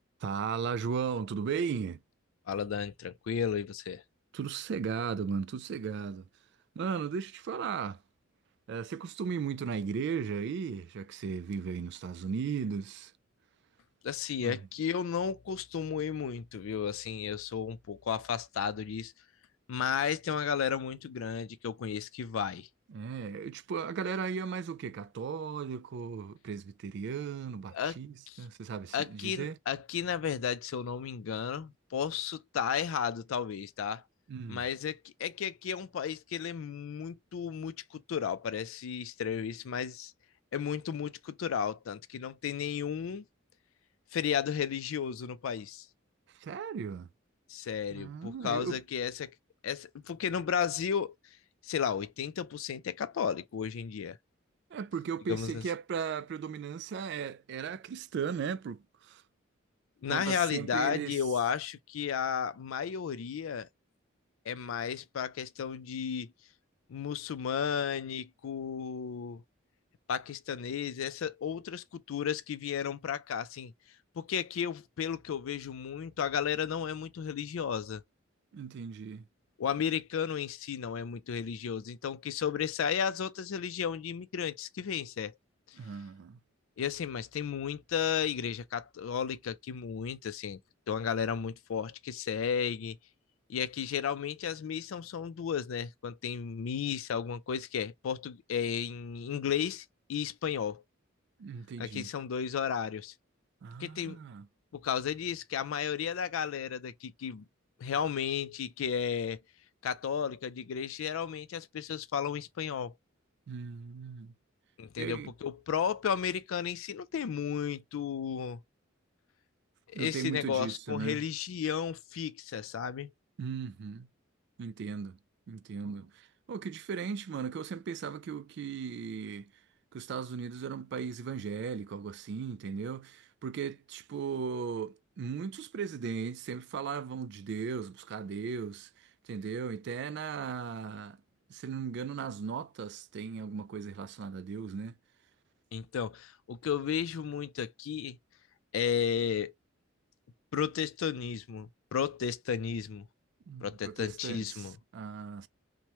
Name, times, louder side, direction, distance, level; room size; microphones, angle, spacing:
voice 1, 0.2-2.0 4.3-6.3 6.8-8.0 8.7-13.1 14.4-14.6 22.9-29.6 34.3-34.7 46.3-47.1 47.9-48.8 54.7-59.2 60.1-61.2 78.5-79.3 85.8-86.4 101.4-102.1 103.6-104.5 113.5-114.3 115.0-115.3 119.9-121.2 123.4-124.1 124.6-125.2 125.5-129.5 129.9-141.2 141.5-145.0 153.5-155.5, right 6 dB, 60° right, 0.3 m, -37 dB
voice 2, 2.5-4.0 14.0-19.1 19.7-22.7 27.7-28.0 28.3-28.4 28.9-34.0 34.5-40.1 40.5-43.2 44.1-45.9 47.5-49.3 49.6-51.1 51.6-54.2 55.3-55.6 60.0-63.7 64.5-66.3 66.9-69.4 70.1-73.7 74.2-78.0 79.6-85.3 86.8-90.6 90.9-93.0 93.5-100.8 101.8-103.1 103.8-104.2 104.7-107.4 107.8-109.4 109.8-112.9 114.8-118.6 119.9-123.1 145.7-148.2 148.7-149.5 150.5-153.1 153.6-154.8, left 7 dB, 80° left, 0.4 m, -33 dB
3.0 x 2.1 x 2.8 m
head